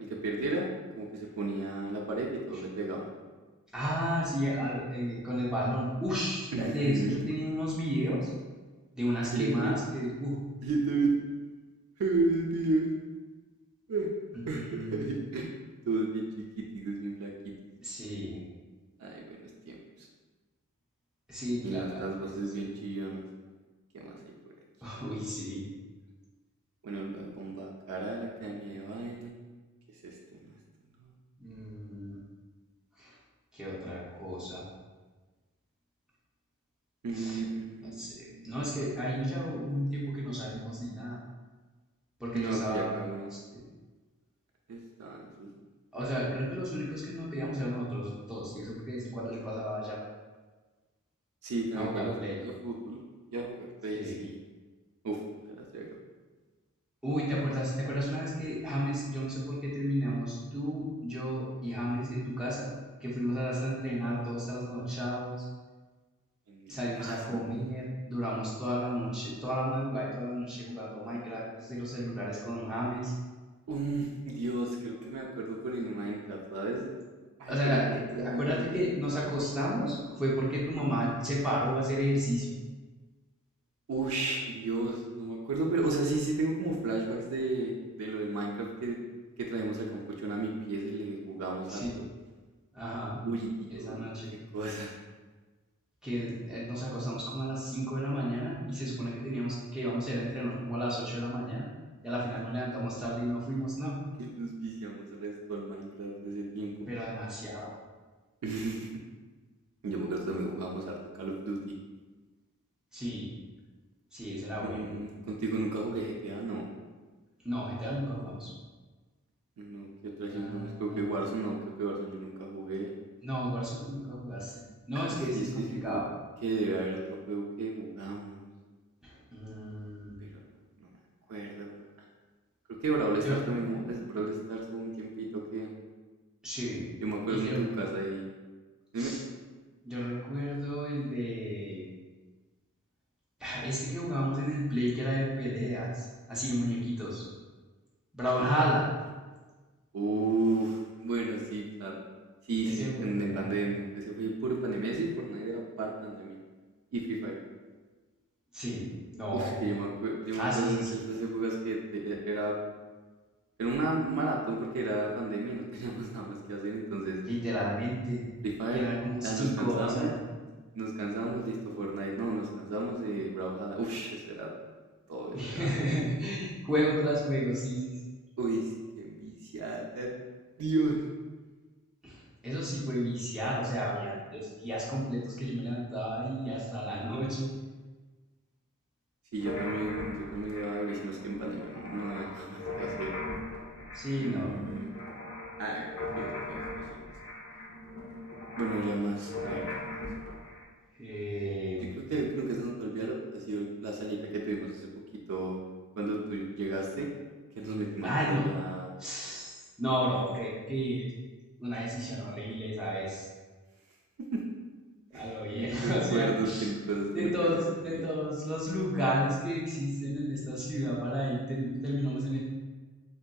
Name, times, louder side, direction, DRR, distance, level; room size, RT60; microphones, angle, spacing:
voice 1, 0.1-0.7 1.0-3.1 6.5-7.2 9.2-9.7 10.6-11.1 12.0-12.9 13.9-14.1 14.5-15.5 15.9-17.5 19.0-20.1 21.6-23.2 23.9-24.3 26.8-29.3 30.0-30.5 31.0-31.1 37.0-38.4 39.0-39.2 42.3-43.3 44.7-45.5 46.0-46.1 51.4-53.0 53.3-54.4 55.0-55.9 66.5-66.7 67.0-67.4 73.7-76.9 77.4-78.7 83.9-89.0 89.4-91.9 93.2-94.1 94.5-94.9 104.2-106.7 108.4-108.9 109.8-111.6 114.6-116.6 119.6-122.9 125.3-126.0 126.4-128.4 130.2-130.4 130.8-130.9 131.3-131.8 132.7-135.7 137.0-138.2 138.9-139.1 149.9-152.0 152.5-156.4 156.9-157.4 159.3-162.5 163.6-167.2 168.4-168.9 169.2-170.1 170.8-174.5 175.1-176.0 178.4-180.2 180.6-181.1 189.3-193.1 194.2-194.9 195.6-196.9 198.6-200.0 201.8-204.9 205.3-205.6 206.0-207.1 207.6-208.9 214.3-214.4 215.1-218.1, right 2 dB, 75° right, -1 dB, 0.4 m, -33 dB
voice 2, 3.7-8.3 9.0-10.4 14.3-15.0 17.8-18.4 21.3-22.1 22.5-22.7 24.8-25.6 31.4-32.2 33.0-33.1 33.5-34.6 37.1-37.4 37.8-41.2 42.2-43.0 43.3-43.6 45.9-50.0 51.8-52.4 53.9-54.2 57.0-62.7 63.0-65.4 66.7-73.1 77.5-77.9 78.2-82.5 91.7-92.0 92.7-93.2 93.7-94.3 96.0-101.7 102.0-104.0 106.9-107.7 110.2-110.4 112.9-113.3 114.1-114.9 117.4-118.5 120.3-121.0 123.2-124.5 124.9-125.5 125.8-126.1 129.0-130.1 133.2-133.4 133.7-133.8 136.4-136.9 137.3-137.6 138.9-139.2 139.8-141.9 143.4-147.2 148.1-148.8 152.7-153.5 158.5-159.5 160.4-161.0 167.2-168.2 168.7-170.2 175.3-178.1 182.0-187.5 193.9-194.6 200.9-201.8 208.0-208.4 209.0-211.1 211.6-213.3 215.1-216.7 217.1-222.4, equal, 5° right, -7 dB, 0.6 m, -33 dB
sound 1, 189.4-200.6, left 2 dB, 65° left, 0.8 m, -39 dB
3.7 x 2.6 x 2.2 m, 1.3 s
head